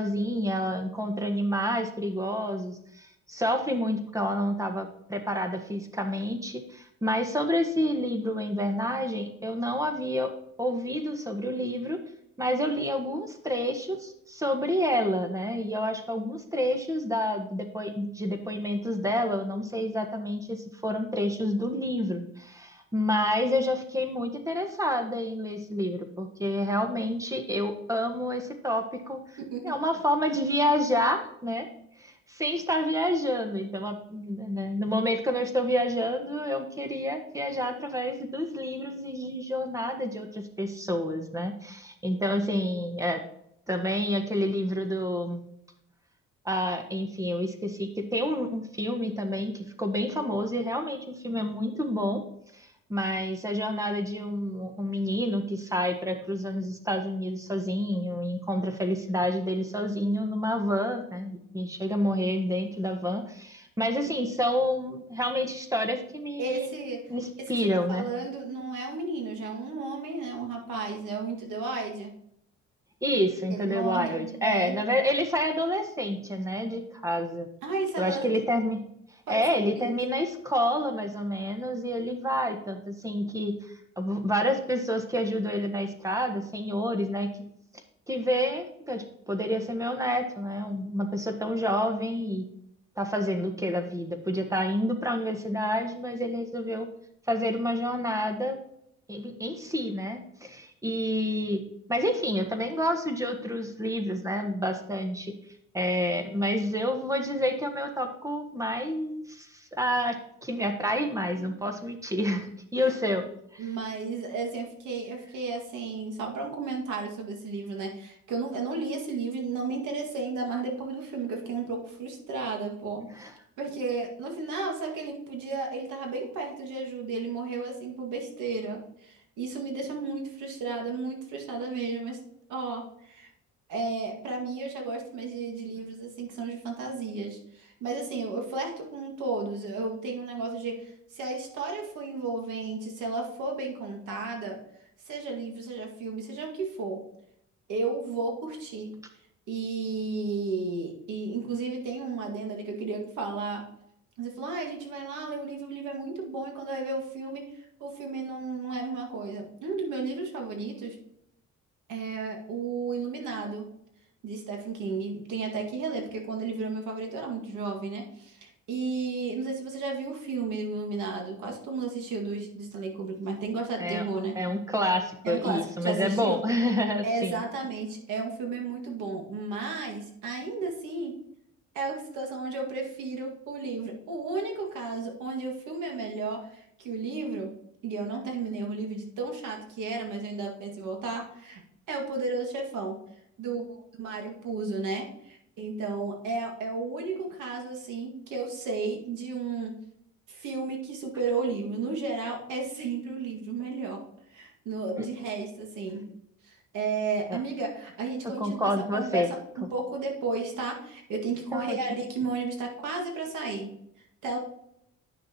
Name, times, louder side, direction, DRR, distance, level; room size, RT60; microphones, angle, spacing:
voice 1, 0.0-10.3 10.6-12.0 12.4-29.4 29.6-31.7 32.0-43.2 43.7-45.4 46.4-52.2 52.5-66.7 67.1-68.1 73.0-77.5 78.0-78.8 79.3-87.3 88.1-92.4 93.0-96.9 97.3-98.6 99.1-101.6 101.9-105.4 105.7-113.6 123.1-123.3 173.8-177.4 204.9-205.1 207.3-207.4 208.2-209.3 211.5-212.0, equal, 10° right, 6 dB, 1.3 m, -29 dB
voice 2, 66.4-67.0 67.9-72.1 73.5-74.8 77.6-78.3 79.3-80.0 111.4-111.5 112.8-112.9 113.6-123.3 123.6-132.2 132.5-133.3 133.7-144.6 145.1-147.1 147.7-148.9 149.5-153.6 154.2-161.0 161.9-163.7 164.2-174.4 175.2-176.4 177.0-181.1 181.7-187.5 187.8-191.6 191.9-193.0 193.4-199.7 200.3-204.0 204.3-206.1 206.4-213.7 214.2-214.4, right 4 dB, 85° right, 1 dB, 2.0 m, -33 dB
9.9 x 6.4 x 2.9 m, 0.74 s
cardioid pair, 90°, 30 cm